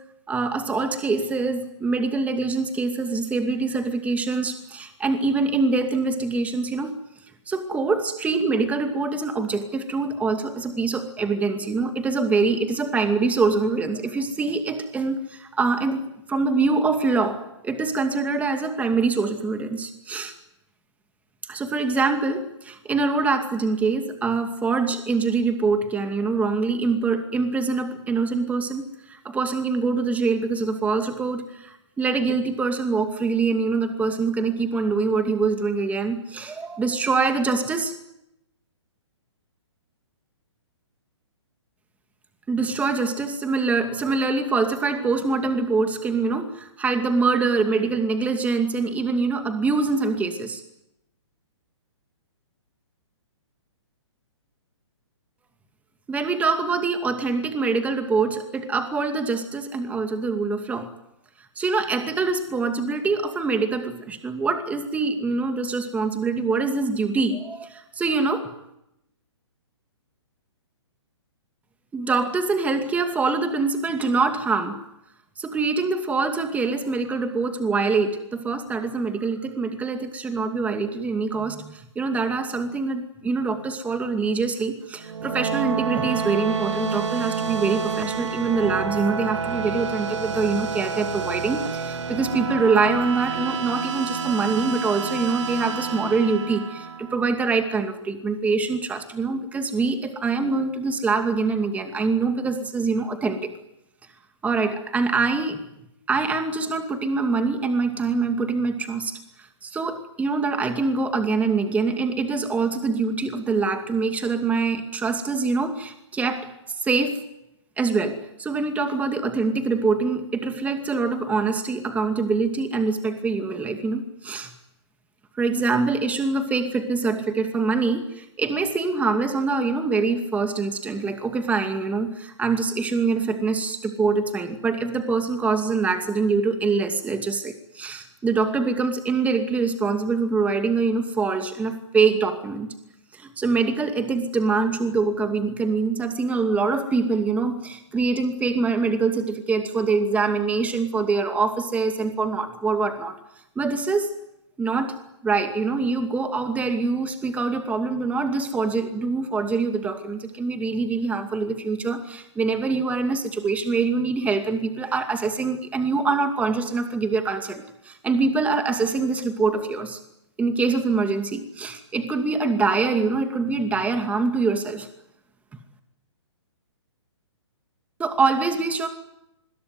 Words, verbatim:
uh, assault cases, medical negligence cases, disability certifications, and even in death investigations, you know. So courts treat medical report as an objective truth, also as a piece of evidence. You know, it is a very, it is a primary source of evidence. If you see it in, uh, in from the view of law, it is considered as a primary source of evidence. So, for example, in a road accident case, a forged injury report can, you know, wrongly imper- imprison an innocent person. A person can go to the jail because of the false report. Let a guilty person walk freely, and you know that person is gonna keep on doing what he was doing again. Destroy the justice, destroy justice. Similar, similarly, falsified post-mortem reports can, you know, hide the murder, medical negligence, and even, you know, abuse in some cases. When we talk about the authentic medical reports, it upholds the justice and also the rule of law. So, you know, ethical responsibility of a medical professional. What is the, you know, this responsibility? What is this duty? So, you know, doctors in healthcare follow the principle do not harm. So, creating the false or careless medical reports violate the first, that is the medical ethic. Medical ethics should not be violated at any cost. You know, that are something that, you know, doctors follow religiously. Professional integrity is very important. Doctor has to be very professional. Even the labs, you know, they have to be very authentic with the, you know, care they're providing, because people rely on that. You know, not even just the money, but also, you know, they have this moral duty to provide the right kind of treatment, patient trust. You know, because we, if I am going to this lab again and again, I know because this is, you know, authentic. All right, and i i am just not putting my money and my time, I'm putting my trust, so you know that I can go again and again. And it is also the duty of the lab to make sure that my trust is, you know, kept safe as well. So when we talk about the authentic reporting, it reflects a lot of honesty, accountability, and respect for human life. You know, for example, issuing a fake fitness certificate for money, it may seem harmless on the, you know, very first instant. Like, okay, fine, you know, I'm just issuing a fitness report, it's fine. But if the person causes an accident due to illness, let's just say, the doctor becomes indirectly responsible for providing a, you know, forged and a fake document. So medical ethics demand truth over conven- convenience. I've seen a lot of people, you know, creating fake me- medical certificates for their examination, for their offices, and for not, for whatnot. But this is not right. You know, you go out there, you speak out your problem. Do not this forgery, do forgery of the documents. It can be really, really harmful in the future. Whenever you are in a situation where you need help and people are assessing, and you are not conscious enough to give your consent, and people are assessing this report of yours in case of emergency, it could be a dire, you know, it could be a dire harm to yourself. So always be sure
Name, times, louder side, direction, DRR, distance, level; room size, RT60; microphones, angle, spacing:
voice 1, 0.3-7.0 7.5-20.3 21.4-37.9 42.5-50.6 56.1-60.9 61.6-68.5 71.9-74.8 75.4-103.5 104.4-105.6 106.1-117.2 117.8-124.5 125.3-142.7 143.1-153.2 153.6-154.2 154.6-155.0 155.2-170.0 170.4-174.9 178.0-178.9, right 4 dB, 10° right, 7 dB, 2.4 m, -24 dB
sound 1, 85.0-97.3, right 6 dB, 75° right, 2.5 m, -29 dB
28.0 x 22.0 x 9.6 m, 0.86 s
hypercardioid pair, 140°, 15 cm